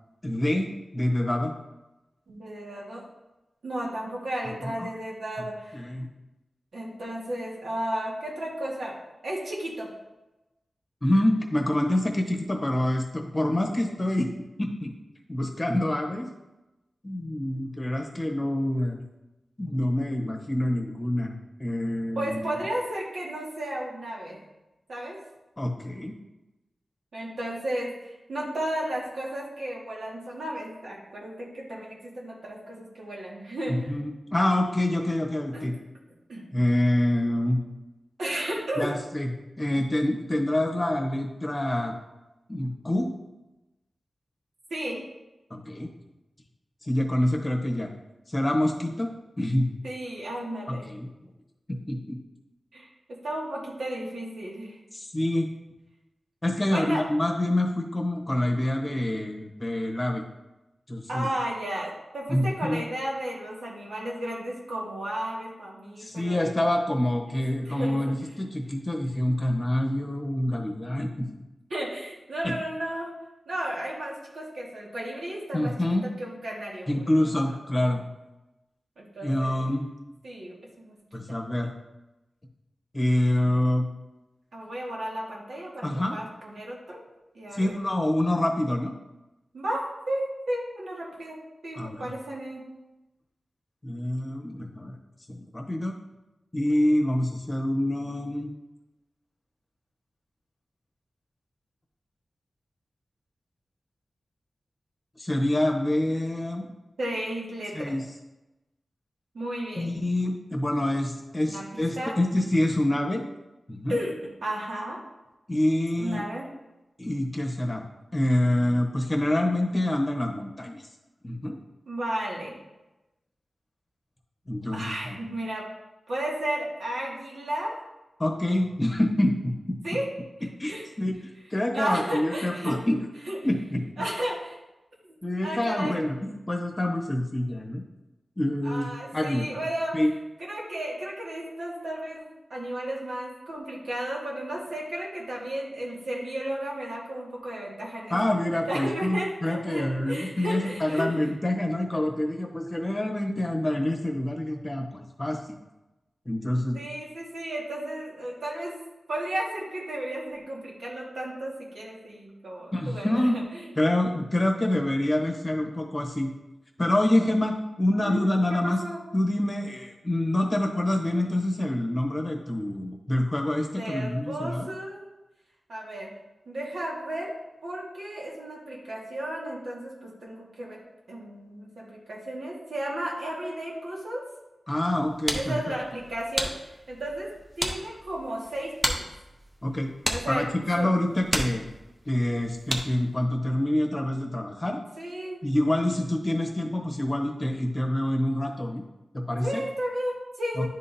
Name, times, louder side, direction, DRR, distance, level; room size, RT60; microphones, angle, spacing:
voice 1, 0.2-1.5 4.5-4.9 5.7-6.1 11.0-14.3 14.6-14.9 15.3-16.3 17.0-19.0 19.6-21.3 21.6-22.4 25.6-26.2 33.7-35.7 36.5-37.6 38.8-39.3 39.6-41.9 42.5-43.1 45.5-45.9 46.8-47.9 48.3-49.1 49.4-49.7 50.7-51.1 51.7-52.2 54.9-55.5 56.4-60.2 60.9-61.3 62.3-62.8 66.0-71.3 72.4-72.5 75.5-76.1 76.9-78.0 79.2-79.9 81.1-81.7 82.9-83.9 85.8-86.1 87.5-88.9 91.8-92.1 93.8-95.0 95.3-95.9 96.5-98.5 105.2-106.7 107.7-108.0 109.8-113.2 113.7-114.0 115.5-116.2 117.0-117.8 118.1-120.8 121.2-121.5 124.5-125.2 128.2-129.8 130.6-131.2 131.5-133.0 133.4-133.9 135.2-137.8 138.4-139.5 139.9-140.1 148.1-155.5 156.2-156.8 162.7-163.5 163.8-166.3 166.8-168.8 169.1-174.7 184.7-185.6 189.6-189.9 190.3-191.6 192.0-194.8 195.4-198.8 199.1-199.6 200.5-200.7, left 1 dB, 25° left, 1 dB, 1.0 m, -26 dB
voice 2, 2.3-3.1 3.6-5.9 6.7-8.9 9.2-9.9 22.2-24.4 24.9-25.2 27.1-33.9 35.5-35.7 36.3-36.4 38.2-38.9 44.7-45.0 49.8-50.9 52.7-54.8 56.7-57.0 61.1-66.4 67.7-68.0 71.7-73.1 73.5-75.7 76.2-76.9 77.5-77.6 79.0-79.6 80.2-81.0 84.5-87.0 87.4-87.7 89.5-91.4 91.6-92.6 107.0-108.0 109.3-109.9 111.4-112.1 113.9-114.1 114.4-115.0 116.0-116.5 121.9-122.5 124.7-125.6 126.1-127.8 129.8-130.1 130.7-130.9 131.7-132.8 133.3-133.4 134.0-134.6 135.0-135.1 135.4-136.0 138.6-139.9 140.4-148.2 148.7-151.1 156.7-158.8 159.1-163.7 168.0-169.0 173.8-175.1 175.7-176.1 176.5-177.3 177.6-180.8 181.1-184.2 185.3-187.3 187.6-188.9 190.1-190.4 190.7-190.9 195.0-195.4 199.4-200.7, right 1 dB, 85° right, -4 dB, 1.8 m, -33 dB
sound 1, 184.8-193.1, right 1 dB, 20° right, 0.7 m, -34 dB
10.5 x 3.7 x 2.8 m, 1.0 s
wide cardioid pair, 120°, 0 cm